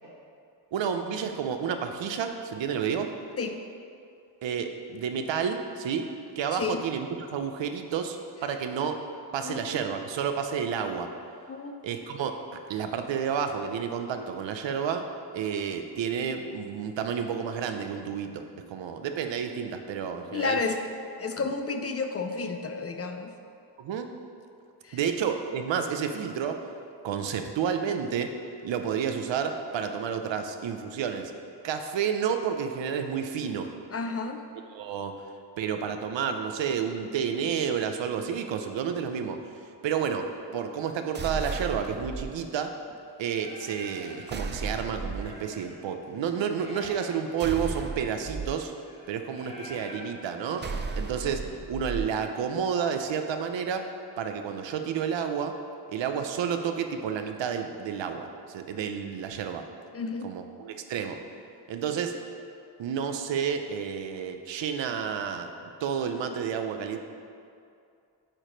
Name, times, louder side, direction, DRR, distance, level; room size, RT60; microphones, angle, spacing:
voice 1, 0.7-3.1 4.4-6.1 6.4-9.0 9.3-11.1 11.8-12.4 12.7-15.1 15.3-18.4 18.7-20.6 23.8-24.1 24.9-26.6 27.0-28.3 28.6-31.3 31.6-33.7 34.7-35.1 35.6-39.4 39.8-40.3 40.5-42.8 43.2-48.7 49.1-53.9 54.2-55.6 55.9-59.6 60.2-61.2 61.7-62.2 62.8-65.5 65.8-67.0, right 7 dB, 80° right, 6 dB, 0.6 m, -30 dB
voice 2, 6.5-6.8 9.4-9.9 11.5-11.8 20.3-20.8 21.2-23.3 24.8-25.0 33.9-34.4 59.9-60.3, left 4 dB, 35° left, 6 dB, 0.5 m, -31 dB
sound 1, 41.1-42.3 44.3-45.3 47.4-48.5 50.6-52.1, right 4 dB, 25° right, 0.4 m, -34 dB
sound 2, 42.7-42.9 43.3-44.5 44.8-46.0 46.3-50.1, equal, 15° left, 1.3 m, -47 dB
8.7 x 3.1 x 5.0 m, 2.4 s
cardioid pair, 70°, 44 cm